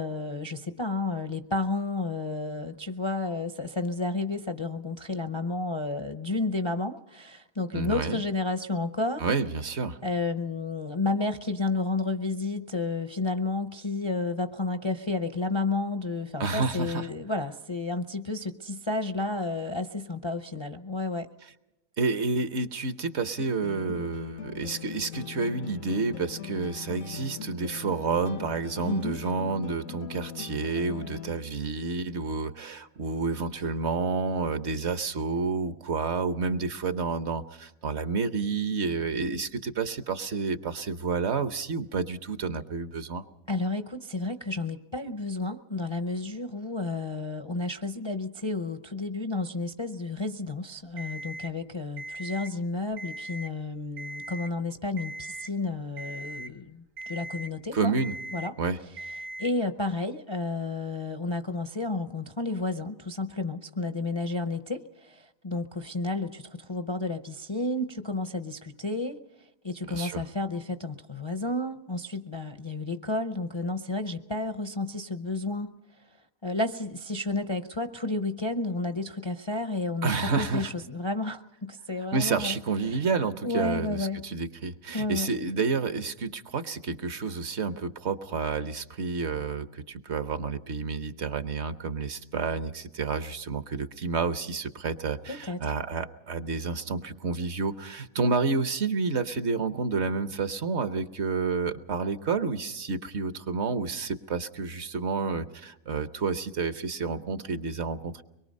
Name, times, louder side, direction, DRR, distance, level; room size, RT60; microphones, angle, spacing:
voice 1, 0.0-9.3 10.0-21.3 28.8-29.2 43.5-57.9 58.3-58.6 59.4-69.2 69.6-75.8 76.4-82.6 82.9-83.0 83.4-84.3 84.9-85.3 95.3-95.7, left 2 dB, 30° left, 8 dB, 0.5 m, -31 dB
voice 2, 7.7-8.2 9.2-10.0 16.4-17.1 22.0-43.2 57.7-58.1 58.6-58.8 69.9-70.2 80.0-80.7 82.1-108.2, right 4 dB, 60° right, 11 dB, 1.1 m, -30 dB
sound 1, 23.4-31.4, left 9 dB, 80° left, 1.3 m, -40 dB
Alarm, 51.0-51.5 52.0-52.5 52.9-53.5 54.0-54.5 55.0-55.5 56.0-56.5 57.0-57.5 58.0-58.5 59.0-59.5, right 2 dB, 75° right, 1.7 m, -39 dB
24.0 x 22.0 x 5.3 m, 0.92 s
omnidirectional pair, 1.4 m